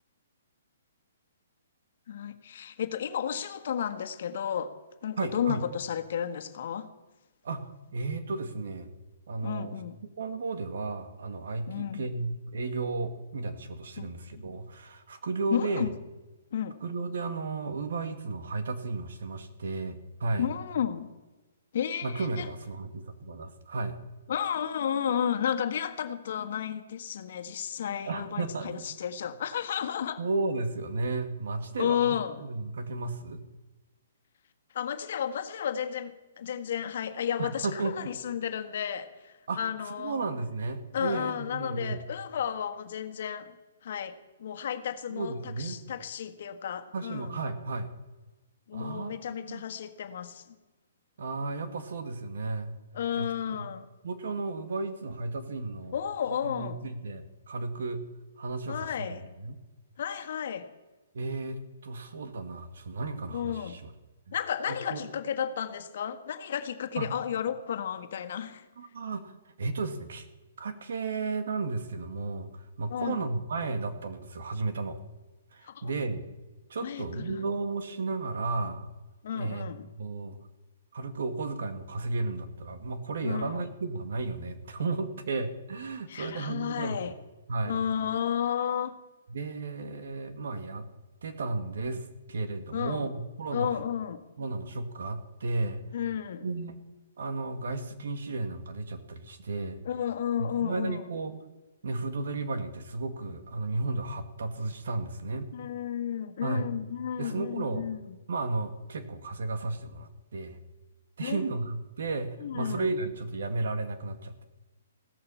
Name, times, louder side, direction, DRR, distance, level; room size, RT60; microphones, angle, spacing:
voice 1, 2.1-4.7 5.0-6.9 9.4-9.9 11.7-12.0 14.0-14.1 15.5-15.9 16.5-16.7 20.4-21.1 21.7-22.5 24.3-30.2 31.8-32.3 34.7-40.2 40.9-43.5 43.8-44.1 44.4-47.4 48.7-50.4 52.9-53.9 55.9-56.9 58.7-59.2 60.0-60.7 63.3-63.7 64.3-68.6 72.9-73.3 75.6-75.9 76.8-77.4 79.2-79.9 83.2-83.6 86.1-87.1 87.6-89.0 92.7-93.1 93.5-94.2 95.9-96.4 99.8-101.0 105.5-108.2 111.2-111.4 112.4-112.9, left 9 dB, 55° left, 8 dB, 1.6 m, -32 dB
voice 2, 5.2-5.6 7.4-8.9 9.3-9.8 10.2-15.9 16.8-20.5 22.0-24.0 28.0-28.8 29.2-29.3 30.2-33.4 37.4-38.1 39.5-42.0 45.1-45.8 46.9-47.9 48.7-49.2 49.5-49.6 51.2-52.7 53.1-53.7 54.0-56.0 56.4-58.0 58.4-59.6 61.1-63.9 64.3-64.4 64.9-65.0 67.0-67.1 68.8-69.3 69.6-70.3 70.6-75.0 75.5-76.3 76.7-78.9 79.3-80.4 80.9-87.0 87.5-87.8 89.3-90.9 91.2-93.8 94.4-95.8 96.4-96.8 97.2-99.8 100.4-101.3 101.8-105.5 106.4-106.7 107.2-107.9 108.3-110.6 111.2-114.4, right 3 dB, 70° right, 8 dB, 2.2 m, -34 dB
16.0 x 14.0 x 5.7 m, 1.1 s
hypercardioid pair, 155°, 0 cm